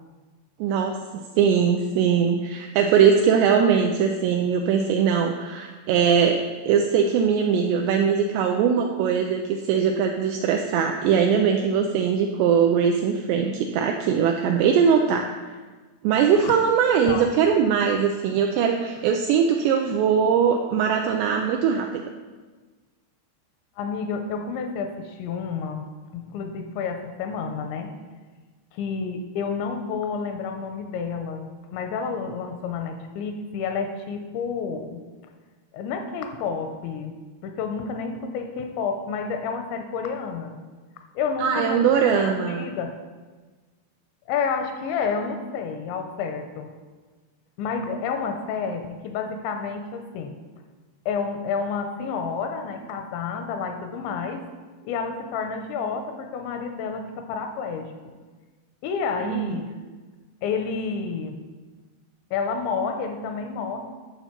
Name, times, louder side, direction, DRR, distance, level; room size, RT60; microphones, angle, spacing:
voice 1, 0.6-1.0 1.4-15.3 16.0-22.0 41.4-42.6 59.2-59.5, right 7 dB, 85° right, 4 dB, 2.4 m, -21 dB
voice 2, 23.8-25.8 26.1-27.9 28.7-35.0 35.7-37.1 37.4-40.6 41.2-42.9 44.3-46.7 47.6-50.3 51.1-54.4 54.8-57.9 58.8-59.7 60.4-61.4 62.3-63.9, left 5 dB, 85° left, 5 dB, 2.8 m, -30 dB
11.5 x 6.7 x 4.4 m, 1.4 s
omnidirectional pair, 5.4 m